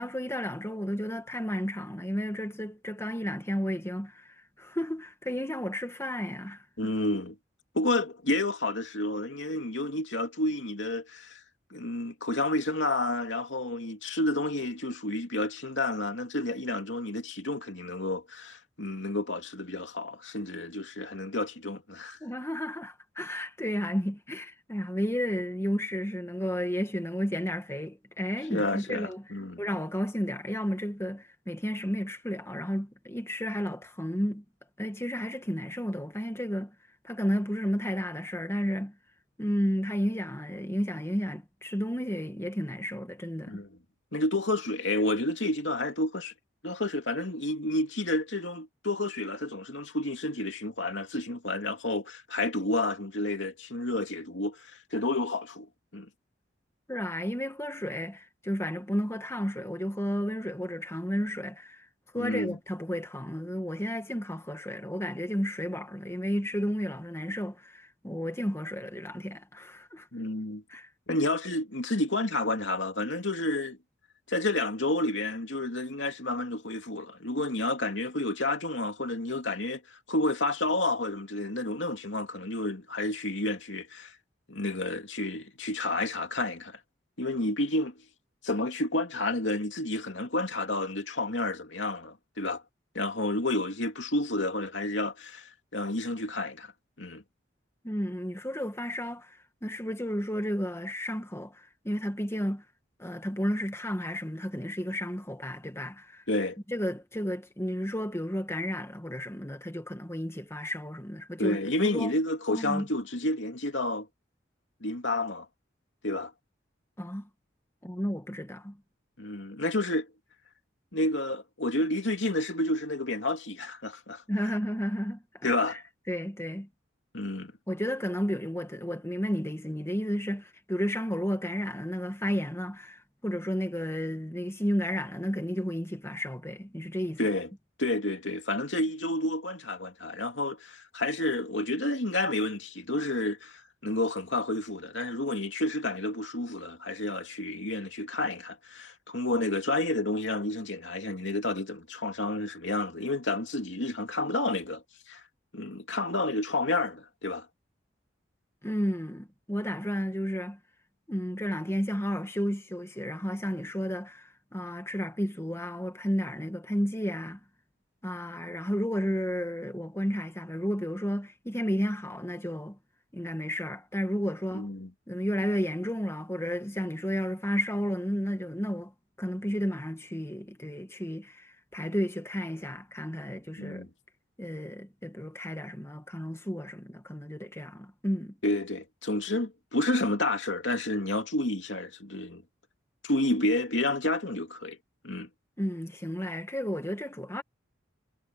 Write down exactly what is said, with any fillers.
要说一到两周，我都觉得太漫长了，因为这这这刚一两天，我已经它影响我吃饭呀。嗯，不过也有好的时候，因为你就你只要注意你的，嗯，口腔卫生啊，然后你吃的东西就属于比较清淡了，那这两一两周你的体重肯定能够，嗯，能够保持的比较好，甚至就是还能掉体重。对呀，你，哎呀，唯一的优势是能够，也许能够减点儿肥。哎，是啊，你说这个是啊，嗯。又让我高兴点儿，要么这个每天什么也吃不了，然后一吃还老疼，哎，其实还是挺难受的。我发现这个它可能不是什么太大的事儿，但是，嗯，它影响影响影响吃东西也挺难受的，真的。嗯，那就多喝水。我觉得这一阶段还是多喝水，多喝水。反正你你记得这种多喝水了，它总是能促进身体的循环呢、自循环，然后排毒啊什么之类的，清热解毒，这都有好处。嗯是啊，因为喝水就反正不能喝烫水，我就喝温水或者常温水，喝这个嗯，它不会疼。我现在净靠喝水了，我感觉净水饱了，因为一吃东西老是难受，我净喝水了这两天。嗯，那你要是你自己观察观察吧，反正就是在这两周里边，就是它应该是慢慢就恢复了。如果你要感觉会有加重啊，或者你有感觉会不会发烧啊，或者什么之类的那种那种情况，可能就还是去医院去那个去去查一查看一看，因为你毕竟怎么去观察那个你自己很难观察到你的创面儿怎么样了，对吧？然后如果有一些不舒服的，或者还是要让医生去看一看。嗯。嗯，你说这个发烧，那是不是就是说这个伤口，因为它毕竟，呃，它不论是烫还是什么，它肯定是一个伤口吧，对吧？对这个这个，你是说，比如说感染了或者什么的，它就可能会引起发烧什么的，是不就是对，因为你这说，个口腔嗯，就直接连接到淋巴嘛，对吧？啊，哦，那我不知道。嗯，那就是那个，我觉得离最近的是不是就是那个扁桃体，对吧？对对，嗯我觉得可能，比如我的我明白你的意思，你的意思是，比如这伤口如果感染了，那个发炎了，或者说那个那个细菌感染了，那肯定就会引起发烧呗，你是这意思吧？对对对对，反正这一周多观察观察，然后还是我觉得应该没问题，都是能够很快恢复的。但是如果你确实感觉到不舒服了，还是要去医院的去看一看，通过那个专业的东西让医生检查一下你那个到底怎么创伤是什么样子，因为咱们自己日常看不到那个，嗯，看不到那个创面儿的，对吧？嗯，我打算就是，嗯，这两天先好好休息休息，然后像你说的，啊、吃点儿 B 族啊，或者喷点儿那个喷剂啊，啊、然后如果是我观察一下吧，如果比如说一天比一天好，那就应该没事儿。但如果说嗯。嗯越来越严重了，或者像你说要是发烧了，那那就那我可能必须得马上去，对，去排队去看一下，看看就是，嗯。呃，就比如开点儿什么抗生素啊什么的，可能就得这样了。嗯。对对对，总之不是什么大事儿，但是你要注意一下，是不是？注意别别让它加重就可以。嗯。嗯，行嘞，这个我觉得这主要。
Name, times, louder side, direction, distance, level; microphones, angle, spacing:
voice 1, 0.0-6.9 22.2-29.2 29.6-34.4 34.8-36.7 37.0-38.9 39.4-43.6 56.9-61.9 62.1-70.1 70.7-70.9 97.8-102.6 103.0-106.2 106.7-112.1 112.5-112.9 117.0-117.3 117.8-118.8 124.3-125.8 126.1-126.7 127.7-137.2 158.6-160.6 161.1-167.4 168.0-172.8 173.1-174.7 175.1-178.9 179.2-183.9 184.4-188.3 195.6-197.4, equal, 15° left, 2.1 m, -32 dB
voice 2, 6.8-7.4 7.7-11.4 11.7-22.2 28.5-29.6 43.5-43.8 44.1-46.3 46.6-56.1 62.2-62.6 70.1-70.6 71.1-73.8 74.3-84.1 84.5-86.8 87.2-87.9 88.4-92.6 92.9-96.7 97.0-97.2 106.3-106.6 111.4-114.1 114.8-115.5 116.0-116.3 119.2-120.1 120.9-124.5 125.4-125.8 127.1-127.5 137.2-137.5 137.8-154.8 155.1-155.2 155.5-157.5 174.5-174.9 183.6-183.9 188.4-192.4 193.0-194.8 195.0-195.3, left 2 dB, 75° left, 2.7 m, -30 dB
head